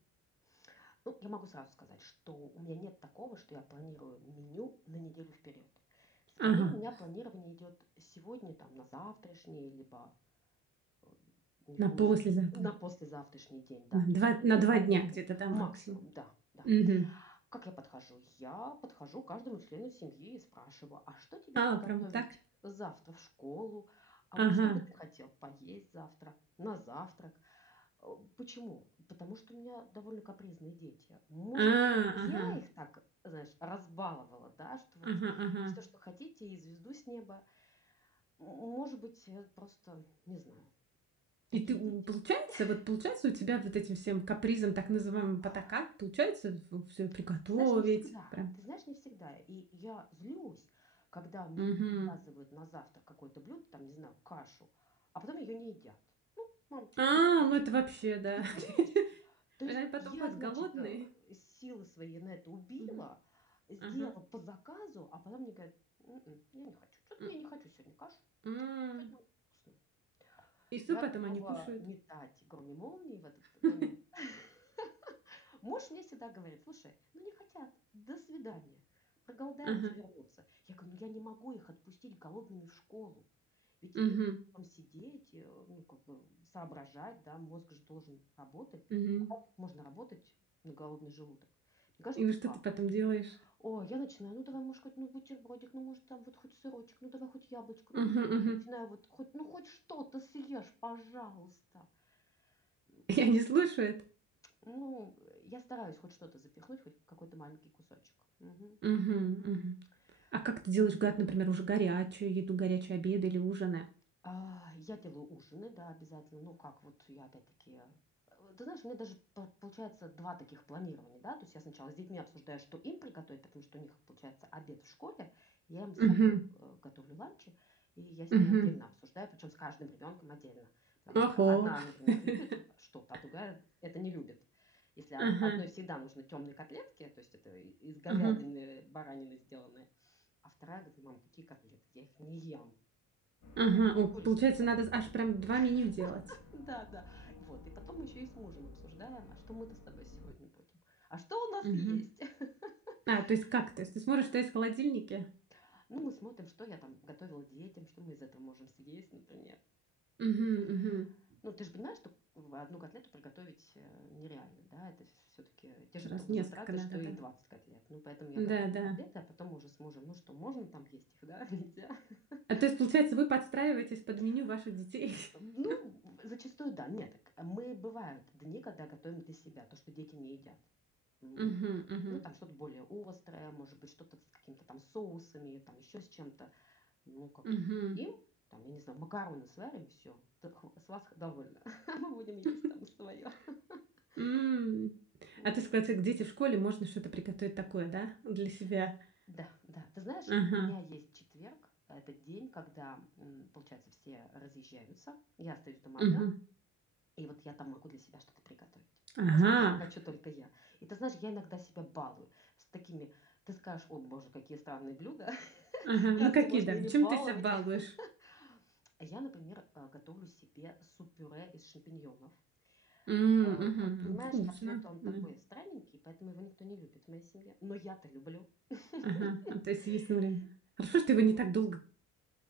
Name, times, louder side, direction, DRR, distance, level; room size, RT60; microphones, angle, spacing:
voice 1, 0.5-10.1 11.0-11.1 11.7-12.1 12.5-15.0 15.5-22.2 22.6-28.8 29.2-31.7 32.1-32.9 33.2-40.7 41.6-41.9 42.5-42.8 45.4-45.8 47.5-51.7 52.1-52.9 53.2-56.0 56.4-57.0 58.5-58.9 59.6-65.7 66.0-68.2 69.0-69.2 69.7-69.8 70.2-73.3 73.6-77.7 77.9-78.8 79.3-83.2 83.8-83.9 84.5-88.8 89.3-90.2 90.6-91.4 91.7-92.6 93.6-98.1 98.5-102.2 102.9-103.0 104.6-107.6 107.9-108.0 108.4-108.8 110.0-110.3 114.2-118.0 118.4-128.9 129.1-132.5 132.8-142.7 143.9-144.7 145.5-153.6 154.3-154.4 155.5-159.5 160.6-161.1 161.4-162.0 162.3-165.4 165.6-172.8 174.2-174.8 175.3-177.1 177.4-180.6 181.2-183.9 184.4-187.4 187.9-188.2 188.5-193.8 194.1-194.5 195.4-195.8 198.5-198.9 199.3-201.6 201.9-206.2 207.2-208.8 209.3-222.4 222.6-223.7 224.0-228.4 228.7-230.4 230.9-231.4, equal, 10° left, 5 dB, 0.8 m, -48 dB
voice 2, 6.4-6.7 11.8-12.7 13.9-15.1 15.4-15.7 16.7-17.1 21.6-22.2 24.4-24.8 31.5-32.6 35.1-35.8 41.5-48.0 48.4-48.5 51.6-52.1 57.0-59.1 59.7-59.9 60.2-61.1 62.8-63.0 63.8-64.1 67.2-67.3 68.5-69.1 70.7-71.4 71.7-71.8 73.6-73.7 79.7-80.0 83.9-84.4 88.9-89.3 92.2-92.3 92.6-93.4 97.9-98.6 103.1-104.0 108.8-109.8 110.3-113.9 126.0-126.4 128.3-128.7 131.1-131.7 132.1-132.4 135.2-135.6 138.1-138.4 143.6-146.2 151.6-152.0 153.1-155.3 160.2-161.1 166.1-167.2 168.4-169.0 172.5-175.3 181.4-182.2 187.4-188.0 194.2-194.9 195.2-198.9 200.3-200.7 206.0-206.3 209.1-209.8 215.9-217.0 217.4-217.9 223.1-225.3 229.0-229.4 229.7-230.4 230.8-231.8, right 6 dB, 35° right, 7 dB, 0.5 m, -31 dB
dark atmosphere, 143.4-150.3, left 2 dB, 60° left, 1.3 m, -53 dB
6.5 x 3.2 x 2.2 m, 0.38 s
supercardioid pair, 75°, 32 cm